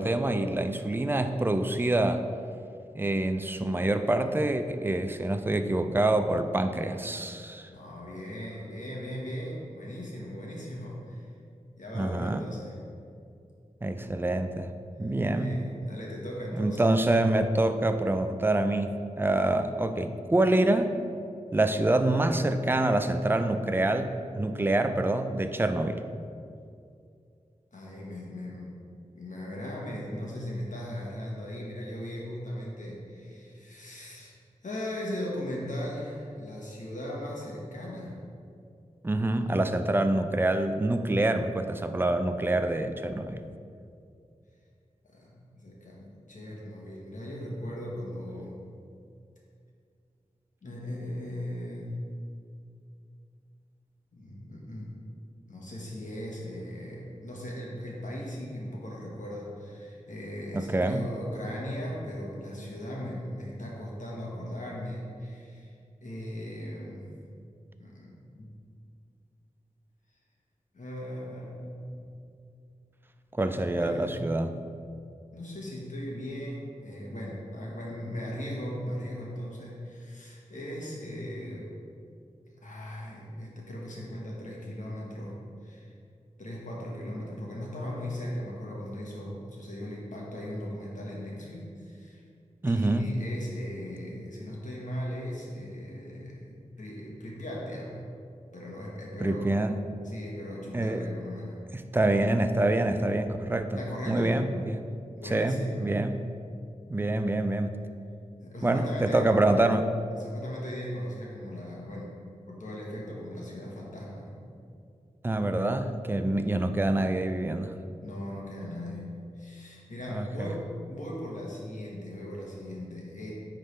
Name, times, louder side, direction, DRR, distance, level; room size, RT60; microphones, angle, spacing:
voice 1, 0.0-2.3 2.9-7.7 11.9-12.5 13.8-14.7 15.0-15.6 16.5-20.9 21.5-26.0 39.0-43.4 60.5-61.1 73.4-74.6 92.6-93.1 99.2-99.7 100.7-101.1 101.7-104.8 105.3-106.2 106.9-107.8 108.6-109.8 115.2-117.7 120.1-120.5, right 2 dB, 15° right, 8 dB, 0.4 m, -26 dB
voice 2, 7.7-11.3 11.8-12.8 15.3-16.9 27.7-28.8 29.1-34.3 34.6-38.2 39.3-39.7 45.1-48.5 50.6-52.1 54.1-55.0 55.5-65.7 66.0-67.2 67.8-68.5 70.7-72.2 73.8-74.3 75.3-81.7 82.6-85.4 85.6-85.9 86.4-92.2 92.6-98.0 98.5-99.6 100.0-101.6 103.8-104.4 105.1-105.9 108.4-109.7 110.1-112.1 112.5-114.4 118.0-119.1 119.3-123.3, equal, 70° left, -4 dB, 1.4 m, -38 dB
9.9 x 3.7 x 3.3 m, 2.4 s
wide cardioid pair, 60°, 13 cm